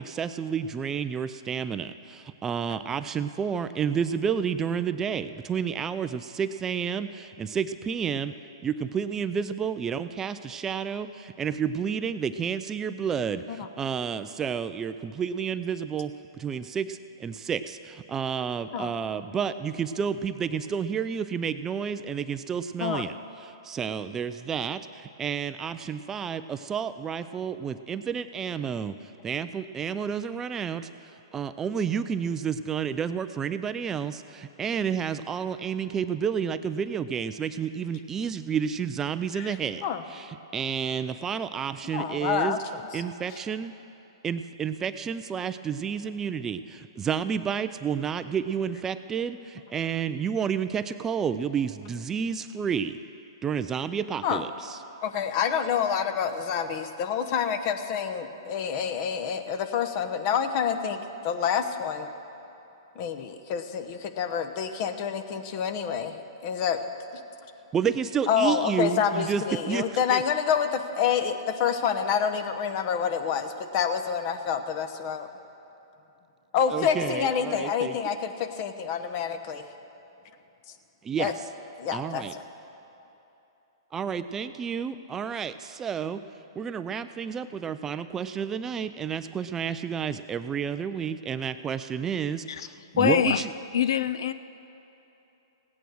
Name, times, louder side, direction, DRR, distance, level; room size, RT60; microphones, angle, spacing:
voice 1, 0.0-8.3 8.6-23.2 23.4-30.9 31.3-42.6 42.9-43.7 44.2-53.0 53.4-54.8 67.7-69.8 70.1-70.2 76.7-77.9 81.0-81.3 81.9-82.3 83.9-86.2 86.6-93.5, right 7 dB, 15° right, 12 dB, 0.3 m, -30 dB
voice 2, 41.9-42.8 54.2-54.4 55.0-62.1 62.9-66.8 67.1-67.2 68.3-75.3 76.5-79.7 81.2-81.3 81.8-82.4, left 7 dB, 40° left, 8 dB, 0.9 m, -28 dB
voice 3, 93.0-93.4 93.7-94.3, left 9 dB, 75° left, 14 dB, 0.4 m, -24 dB
16.5 x 9.1 x 6.3 m, 3.0 s
hypercardioid pair, 130°, 2 cm